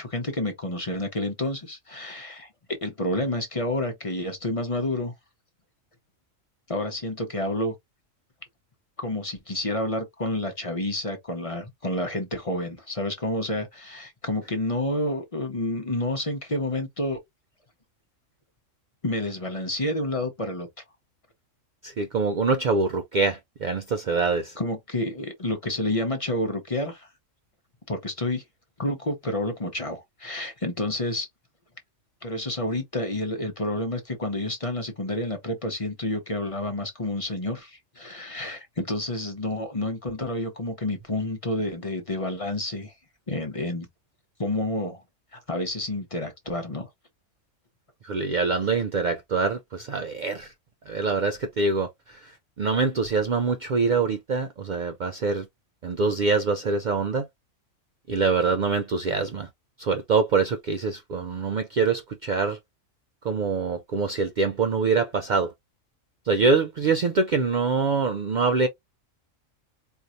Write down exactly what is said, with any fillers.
gente que me conoció en aquel entonces. El problema es que ahora que ya estoy más maduro, ahora siento que hablo como si quisiera hablar con la chaviza, con la, con la gente joven, ¿sabes cómo? O sea, como que no, no sé en qué momento me desbalanceé de un lado para el otro. Sí, como uno chaburruquea ya en estas edades. Como que lo que se le llama chaburruquear, porque estoy ruco, pero hablo como chavo. Entonces, pero eso es ahorita, y el, el problema es que cuando yo estaba en la secundaria, en la prepa, siento yo que hablaba más como un señor. Entonces no, no he encontrado yo como que mi punto de, de, de balance en, en cómo a veces interactuar, ¿no? Híjole, y hablando de interactuar, pues a ver, a ver, la verdad es que te digo, no me entusiasma mucho ir ahorita, o sea, va a ser, en dos días va a ser esa onda, y la verdad no me entusiasma, sobre todo por eso que dices, bueno, no me quiero escuchar como, como si el tiempo no hubiera pasado. O sea, yo, yo siento que no, no hablé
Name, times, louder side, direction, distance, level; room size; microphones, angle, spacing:
voice 1, 0.0-5.1 6.7-7.7 9.0-17.2 19.0-20.7 24.6-27.1 27.9-28.4 28.8-31.3 32.2-42.9 43.3-43.9 44.4-45.0 45.3-46.9, left 1 dB, 30° left, 0.8 m, -29 dB
voice 2, 21.8-24.6 38.4-38.6 48.0-50.5 50.9-55.5 55.8-57.3 58.1-59.5 59.8-62.6 63.2-65.5 66.3-68.7, right 4 dB, 80° right, 0.4 m, -25 dB
4.6 x 2.6 x 2.6 m
omnidirectional pair, 1.4 m